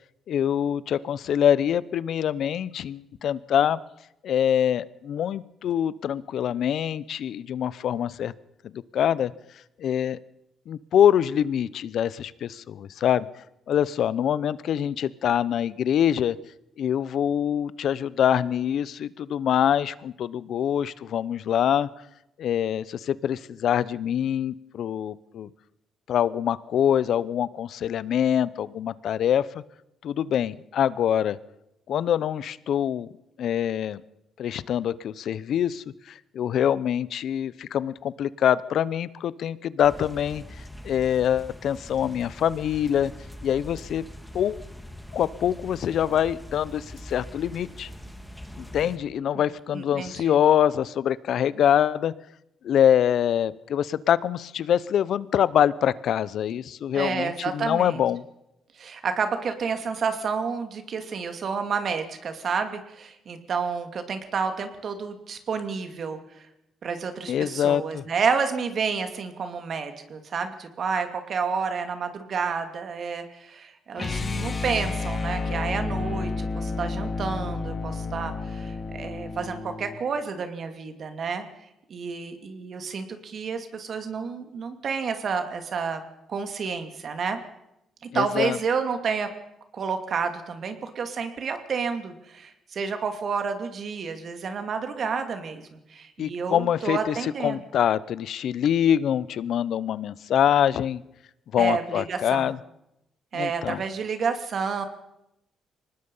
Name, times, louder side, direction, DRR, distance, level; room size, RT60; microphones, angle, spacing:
voice 1, 0.3-3.8 4.2-8.3 8.6-9.3 9.8-10.2 10.7-13.3 13.7-16.4 16.8-21.9 22.4-25.5 26.1-29.6 30.0-31.4 31.9-33.1 33.4-34.0 34.4-35.8 36.3-40.4 40.8-43.1 43.4-44.1 44.3-44.6 45.1-47.9 48.6-52.1 52.6-58.2 67.3-68.0 88.1-88.6 96.2-101.0 101.5-102.6 103.3-103.8, left 9 dB, 70° left, 19 dB, 0.7 m, -24 dB
sound 1, 39.8-49.0, equal, ahead, 2.3 m, -42 dB
voice 2, 49.7-50.4 56.9-58.0 58.7-66.5 66.8-81.4 81.9-86.0 86.3-87.4 88.1-89.3 89.7-97.6 101.6-102.5 103.3-104.8, right 5 dB, 55° right, 7 dB, 2.6 m, -30 dB
sound 2, 74.0-80.0, left 3 dB, 35° left, 2.2 m, -31 dB
24.0 x 19.5 x 5.6 m, 0.86 s
cardioid pair, 90°, 0 cm